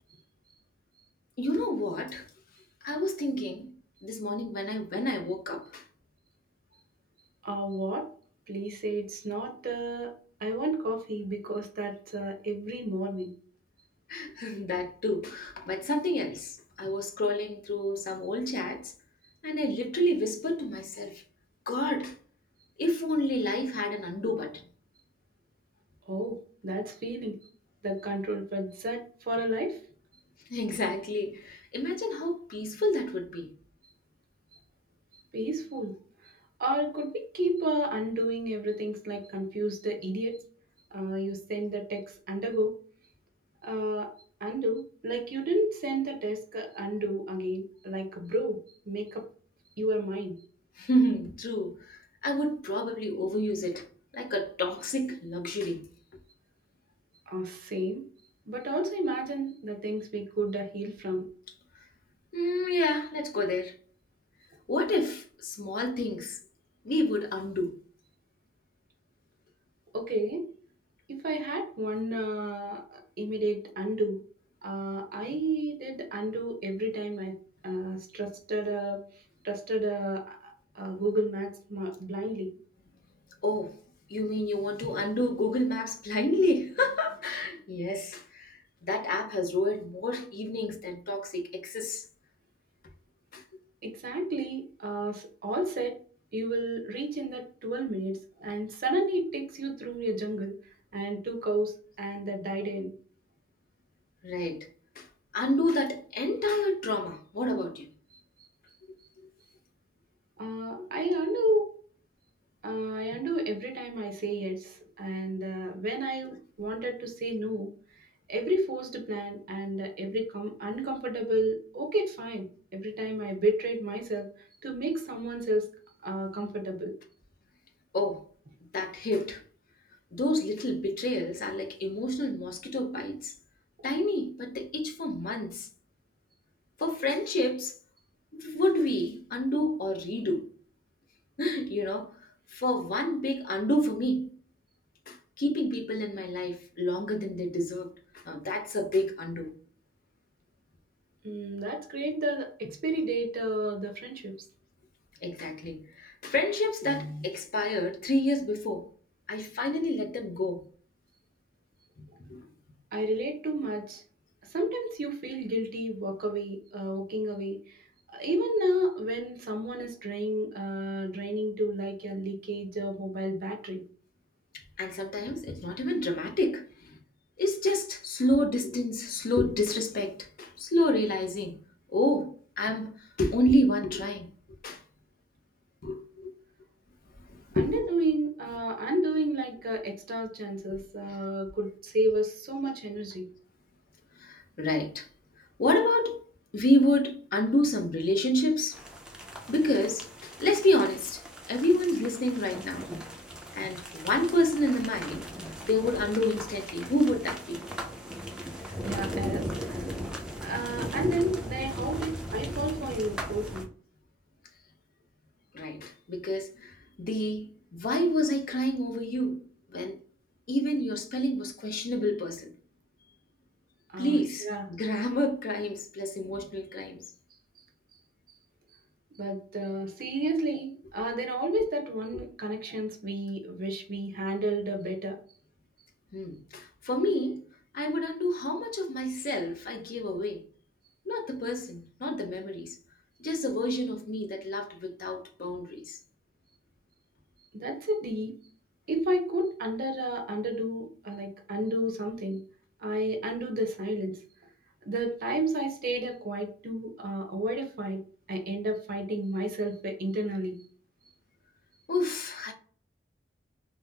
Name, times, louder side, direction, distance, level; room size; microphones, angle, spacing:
voice 1, 1.4-2.2 2.8-3.7 4.0-5.8 14.1-16.5 16.8-18.9 19.4-21.2 21.7-22.1 22.8-24.6 30.5-33.5 50.8-53.9 54.1-55.8 62.3-63.7 64.7-66.4 66.8-67.8 83.4-83.7 84.1-92.0 93.3-93.4 104.2-104.7 105.0-105.1 105.3-107.8 127.9-128.2 128.7-129.4 130.1-133.3 133.8-135.7 136.8-137.7 138.3-140.5 141.4-142.1 142.5-144.3 145.1-147.9 148.2-149.5 155.2-158.9 159.3-160.6 162.3-162.5 174.8-177.0 177.4-181.6 181.9-184.3 184.6-184.8 185.8-186.3 187.3-187.8 190.7-190.8 194.2-195.1 195.6-196.2 196.5-198.8 199.5-201.2 201.5-202.9 203.5-205.3 205.6-207.6 208.7-208.8 215.5-219.4 219.7-220.0 220.5-222.5 224.0-227.0 231.6-231.7 236.1-237.4 237.7-240.4 241.1-242.7 243.2-246.0 261.9-262.5, left 1 dB, 55° left, 0.6 m, -29 dB
voice 2, 7.4-8.1 8.5-10.1 10.4-13.3 26.1-27.4 27.8-29.8 35.3-36.0 36.6-40.4 40.9-42.7 43.6-44.1 44.4-48.6 48.9-49.2 49.8-50.4 57.3-58.0 58.5-61.3 69.9-70.5 71.1-74.2 74.6-77.4 77.6-79.0 79.4-82.5 93.8-96.0 96.3-100.6 100.9-102.9 110.4-111.8 112.6-117.7 118.3-124.3 124.6-125.7 126.0-126.9 151.2-154.3 162.9-164.0 164.5-167.8 168.1-173.9 187.5-193.3 208.8-209.9 210.4-213.7 223.9-224.6 229.2-235.2 247.5-248.3 248.9-252.4 252.8-254.2 254.9-258.0 258.3-260.6, right 1 dB, 55° right, 0.7 m, -31 dB
sound 1, 198.7-213.6, equal, 5° right, 0.5 m, -38 dB
3.7 x 2.0 x 2.7 m
head